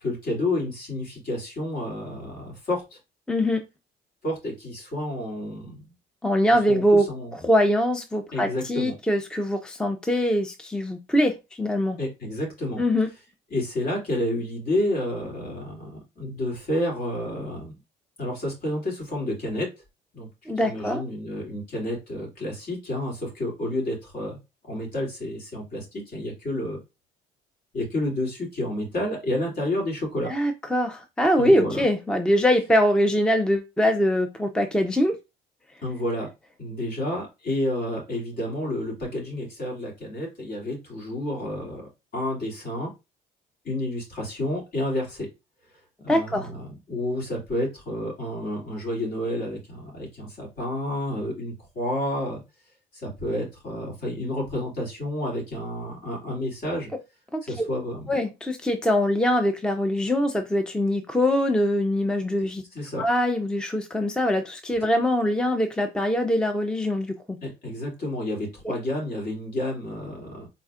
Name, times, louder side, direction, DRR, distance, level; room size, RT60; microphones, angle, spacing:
voice 1, 0.0-3.0 4.2-5.9 6.7-7.4 8.3-8.9 12.0-12.8 13.5-17.8 18.2-19.7 20.1-24.4 24.6-26.8 27.7-30.3 31.4-31.9 35.8-36.3 36.6-42.9 43.6-45.3 46.0-52.4 53.0-56.9 57.4-58.2 62.7-63.0 67.4-70.5, left 1 dB, 55° left, -1 dB, 2.8 m, -30 dB
voice 2, 3.3-3.6 6.2-7.1 7.4-12.0 12.8-13.1 20.5-21.0 30.3-35.2 46.1-46.5 57.3-57.7 58.1-62.6 63.0-67.4 68.6-68.7, equal, 5° left, 7 dB, 0.5 m, -23 dB
4.2 x 3.9 x 2.4 m, 0.25 s
cardioid pair, 110°, 17 cm